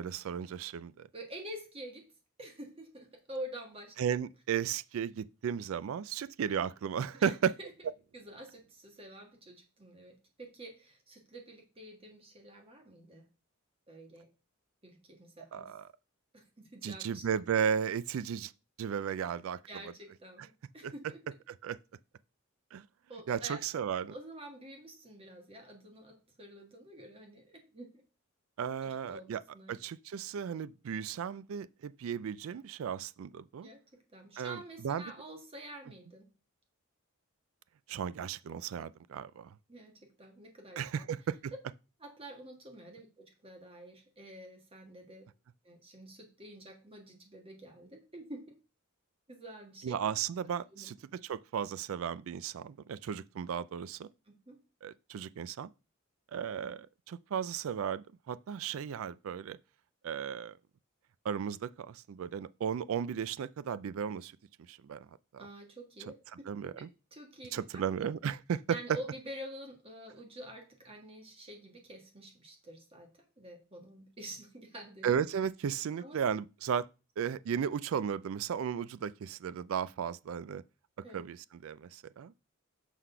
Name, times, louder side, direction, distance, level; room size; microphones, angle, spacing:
voice 1, 0.0-1.1 4.0-7.5 15.5-15.9 16.8-18.5 18.8-19.6 20.8-20.9 21.6-21.8 22.7-22.8 23.3-24.1 28.6-29.4 29.7-33.7 34.4-35.0 37.9-39.5 40.8-41.5 49.8-54.1 54.8-55.7 56.3-59.6 60.0-60.5 61.2-64.3 64.7-65.1 65.3-65.5 66.5-66.9 67.5-68.8 75.0-76.9 77.2-80.6 81.1-82.3, right 8 dB, 70° right, 0.3 m, -35 dB
voice 2, 1.1-2.1 2.4-4.2 7.2-7.7 8.1-13.3 13.9-14.3 14.8-15.7 16.3-17.2 19.7-21.2 23.1-23.6 24.1-28.0 28.8-29.7 33.6-36.3 39.7-41.1 42.0-45.3 45.6-48.6 49.3-50.0 50.7-50.9 54.3-54.6 65.4-68.1 68.7-75.1 76.0-76.2 81.0-81.3, right 1 dB, 25° right, 1.4 m, -48 dB
6.3 x 3.9 x 5.5 m
head